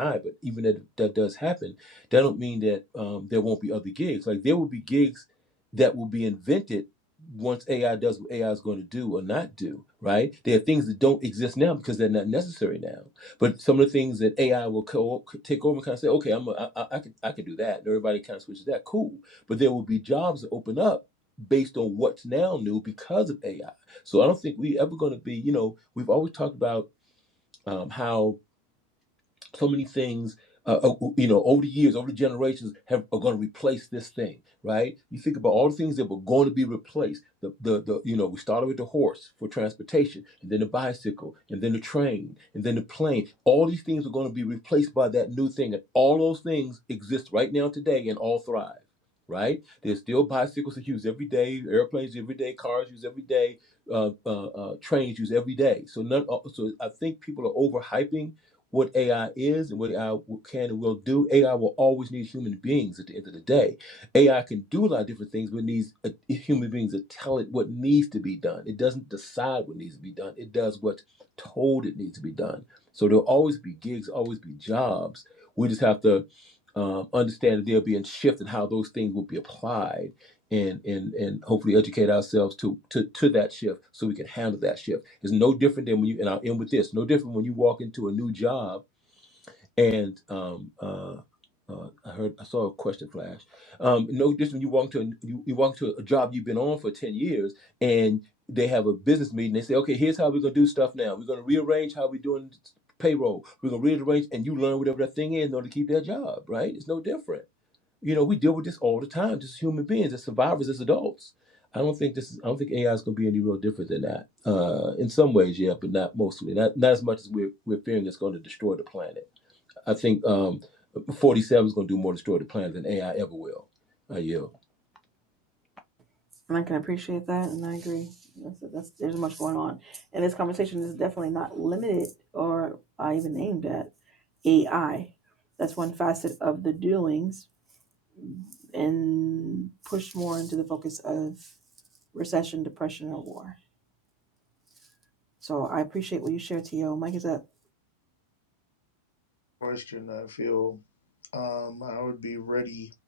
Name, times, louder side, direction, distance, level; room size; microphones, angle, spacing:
voice 1, 0.0-5.2 5.7-6.8 7.2-21.0 21.4-26.8 27.7-28.3 29.5-30.3 30.7-34.4 34.6-48.8 49.3-53.5 53.9-58.3 58.7-71.0 71.4-72.6 72.9-88.8 89.5-91.2 91.7-98.2 98.5-102.5 103.0-107.4 108.0-111.3 111.7-119.2 119.9-120.6 120.9-123.6 124.1-124.5, left 1 dB, ahead, 0.3 m, -26 dB
voice 2, 126.5-133.8 134.4-135.1 135.6-137.3 138.2-141.3 142.1-143.5 145.4-147.4, right 5 dB, 15° right, 0.7 m, -29 dB
voice 3, 149.6-150.8 151.3-152.9, left 4 dB, 65° left, 0.6 m, -31 dB
2.6 x 2.2 x 2.6 m
figure-of-eight pair, 90°, 0 cm